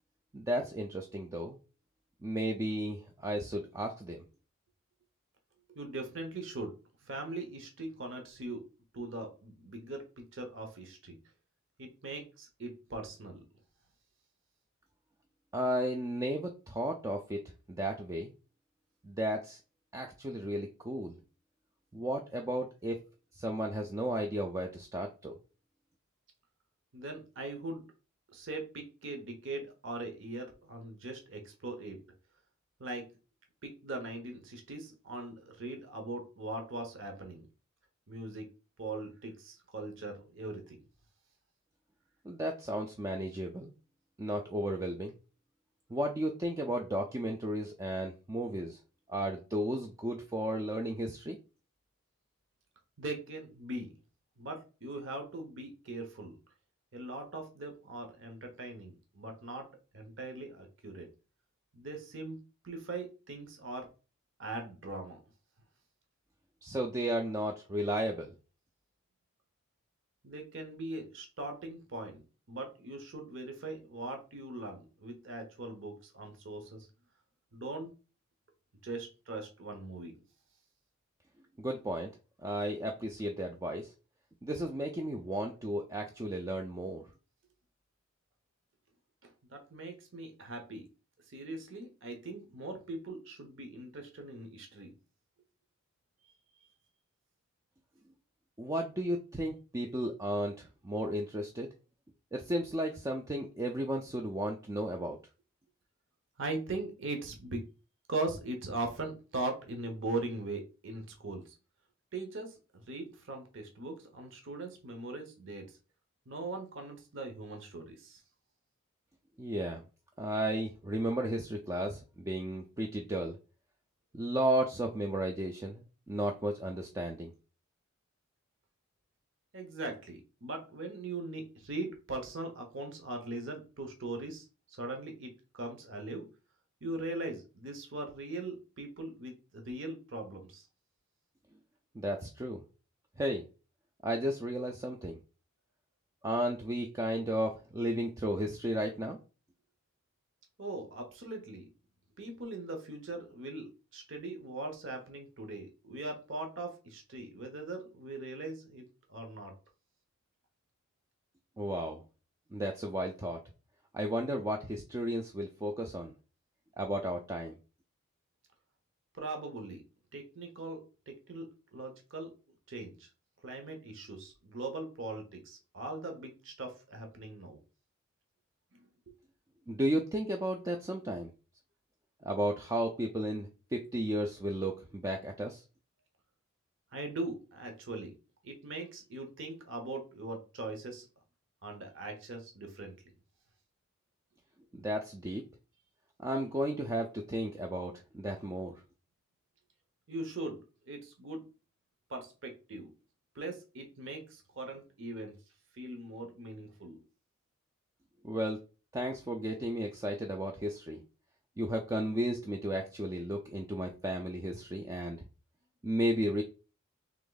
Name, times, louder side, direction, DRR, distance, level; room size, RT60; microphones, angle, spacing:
voice 1, 0.3-1.6 2.2-4.2 15.5-17.4 17.7-18.3 19.0-19.6 19.9-21.2 21.9-23.0 23.3-25.3 42.3-43.7 44.2-45.2 45.9-48.8 49.1-51.4 66.6-68.3 81.6-82.1 82.4-83.9 84.4-87.0 98.6-101.7 102.3-105.2 119.4-119.8 120.2-123.4 124.1-127.3 142.0-142.6 143.2-143.4 144.0-145.2 146.2-149.2 161.6-162.0 162.5-163.4 163.9-166.1 166.8-167.6 179.7-181.3 182.2-185.6 194.7-195.4 196.2-198.8 208.2-208.6 208.9-211.0 211.6-215.2 215.8-216.4, right 1 dB, 15° right, 2 dB, 0.3 m, -34 dB
voice 2, 5.7-6.7 7.0-8.6 8.9-11.2 11.8-13.4 26.9-27.8 28.3-32.0 32.8-33.1 33.6-37.4 38.1-38.5 38.8-40.8 53.0-53.9 54.4-56.4 56.9-59.7 59.9-61.1 61.7-62.4 62.6-63.9 64.4-65.2 70.2-72.2 72.5-76.9 77.5-77.9 78.8-80.2 89.2-90.9 91.3-94.9 106.4-107.7 108.1-111.5 112.1-115.8 116.3-118.2 129.5-136.3 136.8-140.7 150.6-151.7 152.2-159.5 169.1-169.8 170.1-172.3 172.7-173.1 173.4-177.6 178.7-179.1 186.9-188.1 188.4-191.0 191.6-193.0 200.1-201.5 202.1-202.9 203.3-205.3 205.7-207.0, right 2 dB, 60° right, 4 dB, 0.8 m, -40 dB
3.5 x 3.0 x 3.9 m, 0.33 s
head